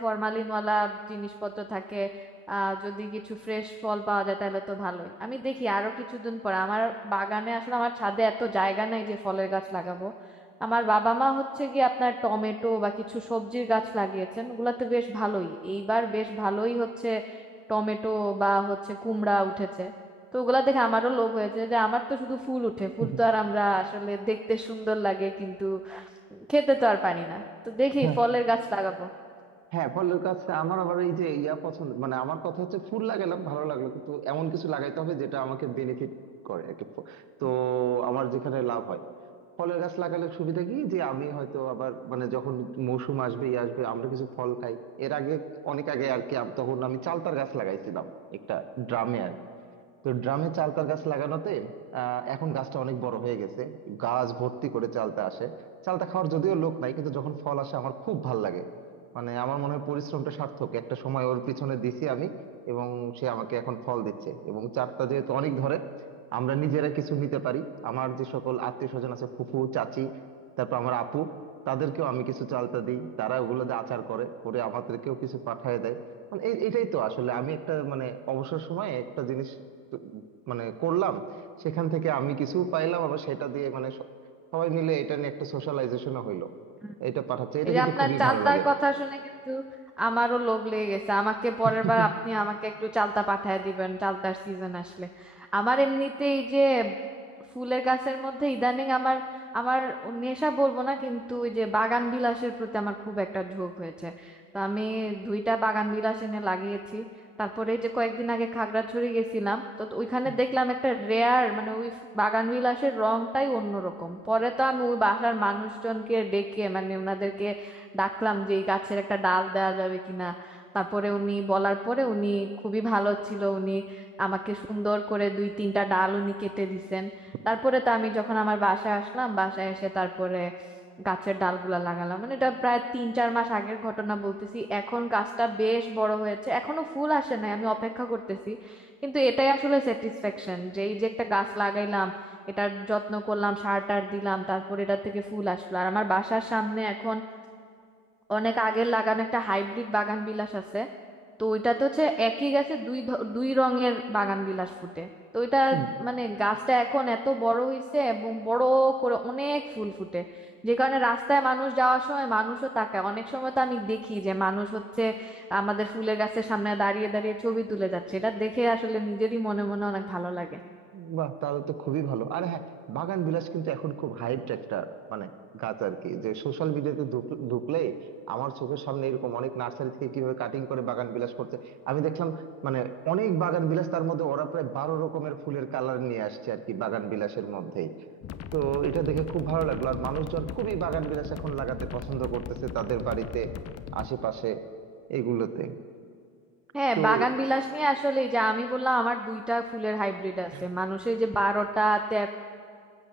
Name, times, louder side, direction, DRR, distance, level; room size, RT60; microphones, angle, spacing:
voice 1, 0.0-2.1 2.5-10.1 10.6-19.9 20.3-29.1 86.8-86.9 87.7-89.6 90.0-96.9 97.5-107.1 107.4-130.5 131.0-142.1 142.6-147.2 148.3-150.9 151.4-155.1 155.3-170.6 196.7-202.3, right 1 dB, 5° right, 6 dB, 0.4 m, -27 dB
voice 2, 29.7-36.1 36.4-39.0 39.6-49.4 50.0-55.5 55.8-58.7 59.1-62.3 62.7-65.9 66.3-70.1 70.6-71.3 71.7-76.0 76.3-79.6 79.9-81.2 81.6-84.0 84.5-86.5 87.0-88.7 91.6-92.1 110.3-110.4 155.7-155.9 170.9-172.6 172.9-178.0 178.3-181.6 181.9-187.9 188.5-193.5 193.9-194.6 195.1-195.8 197.0-197.3 200.5-200.7, right 11 dB, 45° right, 12 dB, 0.9 m, -30 dB
sound 1, 188.2-194.1, left 9 dB, 40° left, 0.7 m, -38 dB
15.0 x 8.6 x 6.8 m, 2.2 s
supercardioid pair, 90°, 39 cm